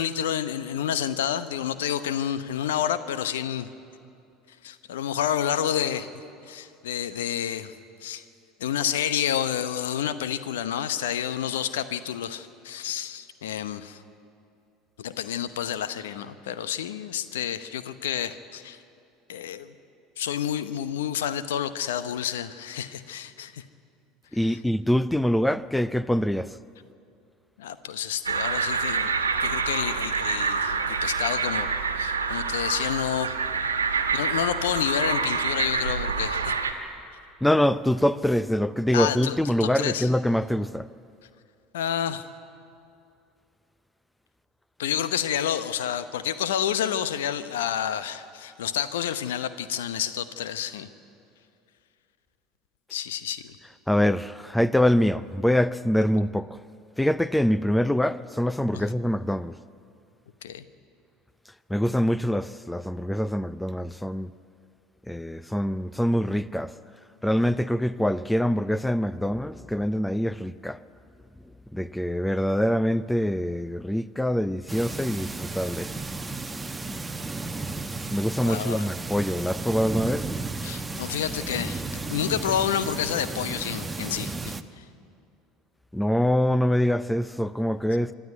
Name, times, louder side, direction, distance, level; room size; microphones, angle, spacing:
voice 1, 0.0-3.7 4.6-6.1 6.5-7.7 8.0-8.2 8.6-14.0 15.0-18.8 19.3-19.7 20.2-23.6 27.6-31.7 32.0-33.4 33.9-36.6 38.9-40.1 41.7-42.2 44.8-50.9 52.9-53.6 58.7-58.9 60.4-60.6 78.4-78.9 80.6-84.8, left 10 dB, 75° left, 0.9 m, -29 dB
voice 2, 24.3-26.6 37.4-40.9 53.9-56.6 57.0-59.6 61.7-64.3 65.1-66.7 67.2-70.8 71.7-75.9 78.1-80.3 85.9-88.1, equal, 5° left, 0.5 m, -24 dB
sound 1, 28.3-36.7, right 5 dB, 90° right, 1.3 m, -27 dB
sound 2, 74.7-84.6, right 3 dB, 15° right, 0.9 m, -34 dB
25.0 x 12.0 x 9.3 m
hypercardioid pair, 70°, 0 cm